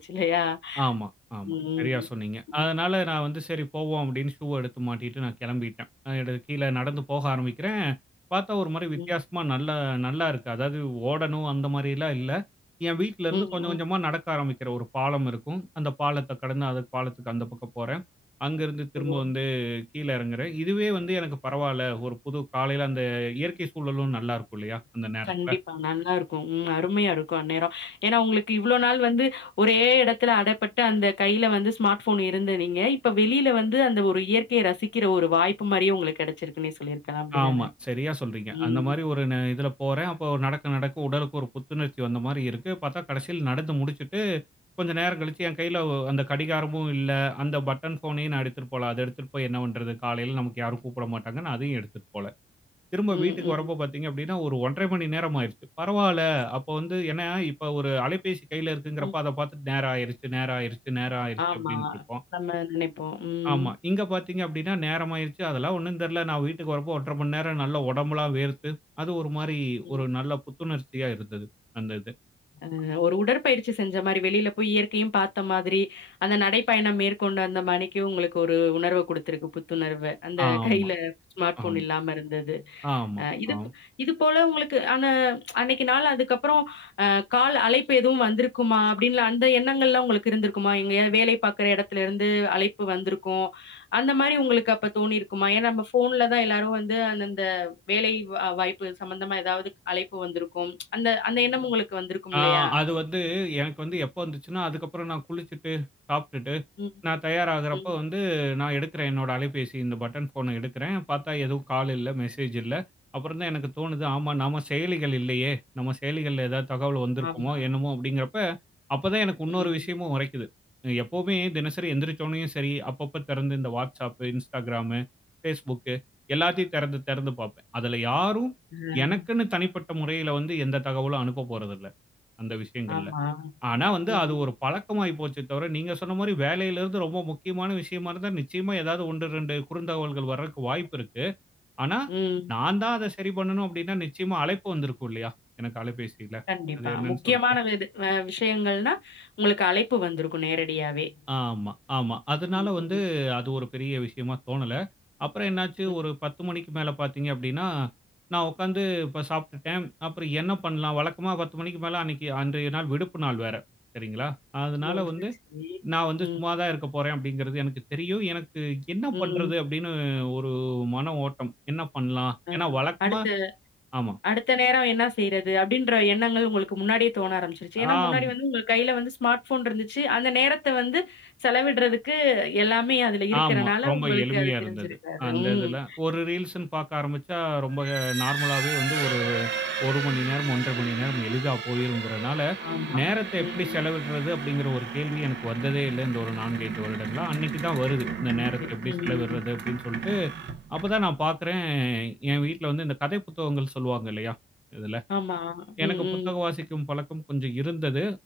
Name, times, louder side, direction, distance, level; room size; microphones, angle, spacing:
voice 1, 0.0-0.9 1.5-2.1 2.5-2.7 8.9-9.1 13.3-13.8 19.0-19.3 25.2-37.7 38.5-38.9 53.1-53.7 59.0-59.1 61.4-62.0 62.3-63.7 69.9-70.0 72.6-82.9 83.2-102.8 106.8-106.9 107.7-107.8 117.2-117.7 119.6-119.8 128.7-129.2 132.9-133.5 134.1-134.2 142.1-142.5 146.5-151.1 152.6-153.0 164.8-165.1 165.5-165.8 166.2-166.4 169.1-169.5 172.5-172.8 173.0-173.5 174.2-186.0 192.6-193.0 193.4-193.8 198.3-199.4 205.1-206.3, left 5 dB, 60° left, 0.7 m, -25 dB
voice 2, 0.8-5.7 6.1-8.0 8.3-12.4 12.8-18.0 18.4-25.6 37.3-44.4 44.8-51.9 52.1-52.3 52.9-62.2 63.4-71.5 71.7-72.0 80.4-80.9 81.6-81.8 82.8-83.7 102.3-106.6 107.0-112.9 113.1-118.6 118.9-120.5 120.8-125.1 125.4-126.0 126.3-128.5 128.9-131.9 132.4-133.1 133.6-141.3 141.8-142.1 142.5-145.3 145.6-146.4 146.8-147.4 151.3-154.9 155.2-157.9 158.3-163.6 163.9-165.3 165.8-173.3 173.9-174.2 177.8-178.3 183.3-189.5 189.8-192.6 192.9-200.3 200.7-204.4 204.7-205.0 205.8-208.2, equal, 5° right, 0.4 m, -29 dB
sound 1, 187.7-201.1, right 6 dB, 55° right, 0.7 m, -33 dB
3.6 x 2.2 x 2.5 m
wide cardioid pair, 130°, 21 cm